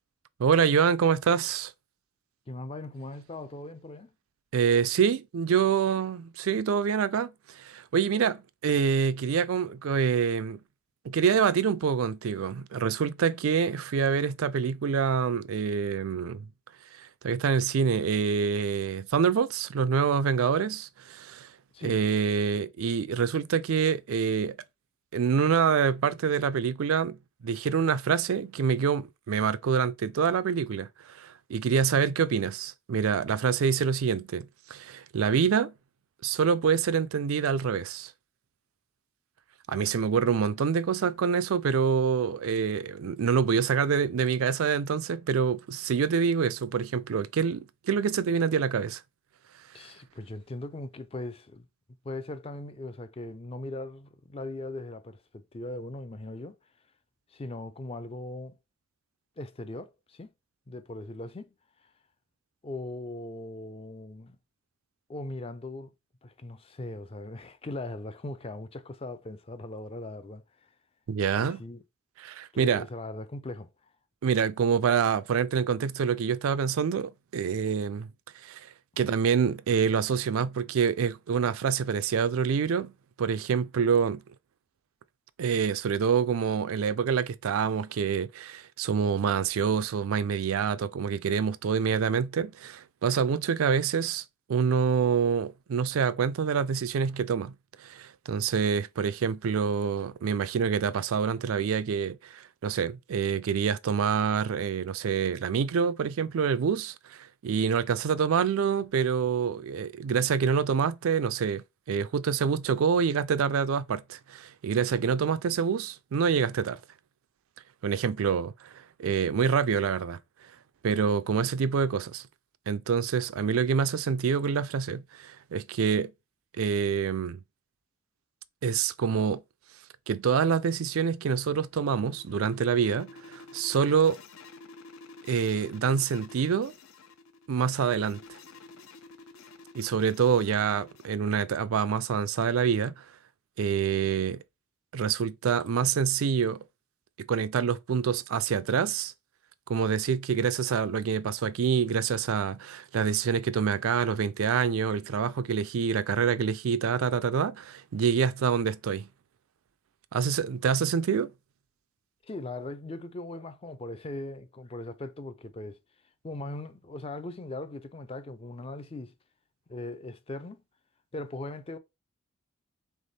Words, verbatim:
Hola Joan, ¿cómo estás? ¿Qué más, Byron? ¿Cómo has estado? ¿Todo bien por allá? Eh, sí, yo sí, todo bien acá. Oye, mira, eh, quería, com- co- eh, quería debatir un poco contigo. Resulta que fui a ver esta película, eh, esta que está en el cine, eh, Thunderbolts, Los Nuevos Vengadores. Sí, Eh, y resulta que eh, en una parte de la película dijeron una frase que me quedó, me marcó durante toda la película. Y quería saber qué opinas. Mira, la frase dice lo siguiente: la vida solo puede ser entendida al revés. A mí se me ocurre un montón de cosas con eso, pero eh, no lo puedo sacar de, de mi cabeza de entonces. Pero si yo te digo eso, por ejemplo, ¿qué, qué es lo que se te viene a ti a la cabeza? sí, pues yo entiendo como que pues puede ser también, o sea, que no mirar la vida desde la perspectiva de uno, imagino yo, sino como algo exterior, ¿sí? De por decirlo así. O, o mirando, pues que no sé, o sea, que la verdad como que da muchas cosas a pensar a la hora, la verdad. Ya. Sí, que, o Mira, sea, la verdad complejo. mira, como para ponerte en el contexto de lo que yo estaba pensando, eh, que también eh, lo asocio más porque es una frase parecida a otro libro. Por ejemplo, eh, sobre todo como en la época en la que estábamos, que somos más ansiosos, más inmediatos, como que queremos todo inmediatamente, pasa mucho que a veces uno no se da cuenta de las decisiones que toma. Entonces, por ejemplo, me imagino que te ha pasado durante la vida que, no sé, eh, querías tomar, eh, no sé, la micro, por ejemplo, el bus, y no alcanzaste a tomarlo, pero eh, gracias a que no lo tomaste, no sé, eh, justo ese bus chocó y llegaste tarde a todas partes. Y gracias a que no tomaste ese bus, no llegaste tarde. Un ejemplo eh, muy rápido, la verdad, pero como ese tipo de cosas. Entonces, a mí lo que me hace sentido con la frase es que... em, es como que todas las decisiones que nosotros tomamos durante la vida solo eh, dan sentido más adelante. Y sobre todo ya en una etapa más avanzada de la vida, eh, resulta más sencillo conectar los puntos hacia atrás, como decir que gracias a lo que me pasó aquí, gracias a las decisiones que tomé acá a los veinte años, el trabajo que elegí, la carrera que elegí, ta, ta, ta, ta, ta, llegué hasta donde estoy. ¿Hace se- ¿te hace sentido? Sí, la verdad, yo creo que voy más como por ese, como por ese aspecto, porque pues, como más, un- o sea, algo similar a lo que yo te comentaba, que como un análisis eh, externo, pero pues obviamente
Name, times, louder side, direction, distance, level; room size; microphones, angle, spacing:
voice 1, 0.4-1.7 4.5-10.6 11.0-16.5 17.0-21.5 21.8-24.6 25.1-27.2 27.4-35.7 36.2-38.1 39.7-49.0 71.1-71.6 72.2-72.8 74.2-78.1 78.4-78.6 79.0-82.9 83.2-84.2 85.4-94.2 94.5-97.5 97.8-116.8 117.8-120.2 120.8-122.2 122.7-126.1 126.6-127.4 128.6-129.4 130.1-134.2 135.3-136.7 137.5-138.2 139.7-142.9 143.6-144.4 144.9-146.6 147.3-149.1 149.7-159.1 160.1-161.3, right 6 dB, 80° right, 0.4 m, -26 dB
voice 2, 2.5-4.1 21.7-22.1 49.7-51.7 52.0-56.6 57.3-58.6 59.4-60.3 60.7-61.5 62.6-64.4 65.1-65.9 66.2-70.7 71.3-71.8 72.5-73.7 162.2-165.8 166.2-169.1 169.7-170.6 171.1-171.8, left 2 dB, 25° left, 0.4 m, -39 dB
sound 1, 131.6-141.1, left 3 dB, 75° left, 0.7 m, -50 dB
3.5 x 3.4 x 4.0 m
head